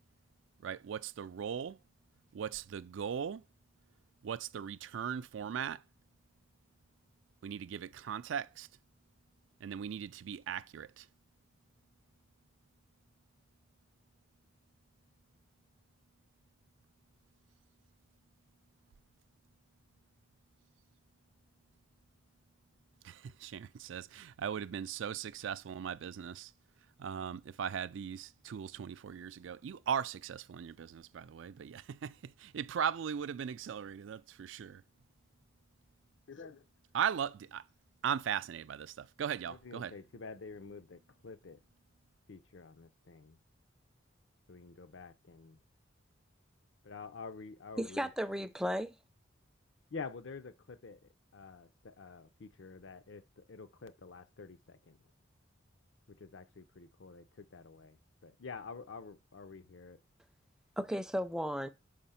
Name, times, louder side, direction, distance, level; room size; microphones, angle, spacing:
voice 1, 0.6-1.8 2.3-3.5 4.2-5.8 7.4-8.7 9.6-11.1 23.0-26.5 27.0-34.8 36.9-37.7 38.0-39.9, right 8 dB, 70° right, 0.4 m, -38 dB
voice 2, 36.3-36.6 39.5-41.6 42.3-43.4 44.5-45.6 46.8-48.1 49.9-55.0 56.1-60.0, left 4 dB, 65° left, 0.6 m, -48 dB
voice 3, 47.8-49.0 60.8-61.7, equal, 5° right, 0.4 m, -34 dB
5.4 x 5.1 x 5.7 m
head